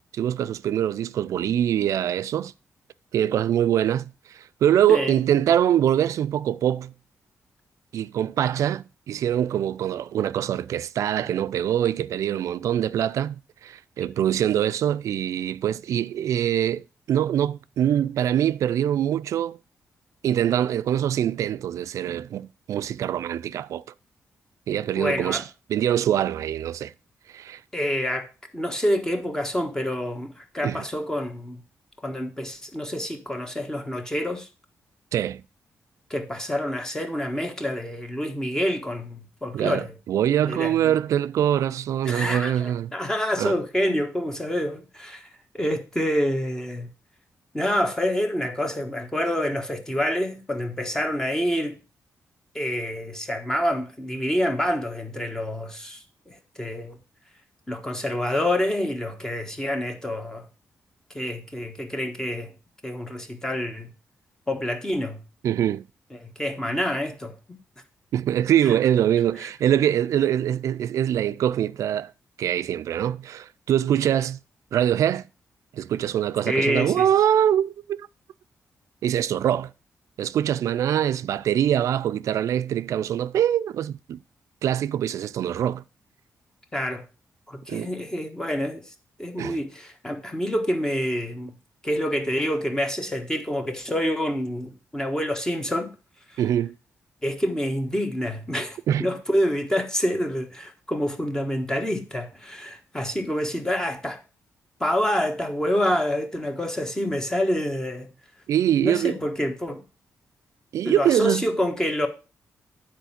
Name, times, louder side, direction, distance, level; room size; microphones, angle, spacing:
voice 1, 0.1-2.5 3.1-6.9 7.9-19.6 20.2-23.8 24.7-25.4 25.7-26.9 27.3-27.6 30.6-30.8 35.1-35.4 39.5-42.9 43.4-43.6 65.4-65.9 68.1-72.1 72.4-74.4 74.7-75.2 75.7-78.1 79.0-79.7 80.2-84.2 84.6-85.8 87.7-87.9 89.4-89.6 96.4-96.7 98.9-99.1 108.5-109.1 110.7-111.5, right 10 dB, 80° right, 0.4 m, -24 dB
voice 2, 25.0-25.4 27.7-28.3 28.5-31.6 32.0-34.5 36.1-39.9 40.4-40.9 42.0-45.3 45.5-46.9 47.5-51.8 52.5-57.0 57.7-60.5 61.1-62.5 62.8-63.9 64.5-65.2 66.1-67.6 69.4-69.5 76.5-77.1 86.7-87.0 87.5-88.9 89.2-91.5 91.8-95.9 96.3-96.4 97.2-104.2 104.8-108.1 108.8-109.8 110.8-112.1, equal, 10° left, 1.3 m, -27 dB
9.4 x 4.4 x 5.8 m
wide cardioid pair, 135°, 5 cm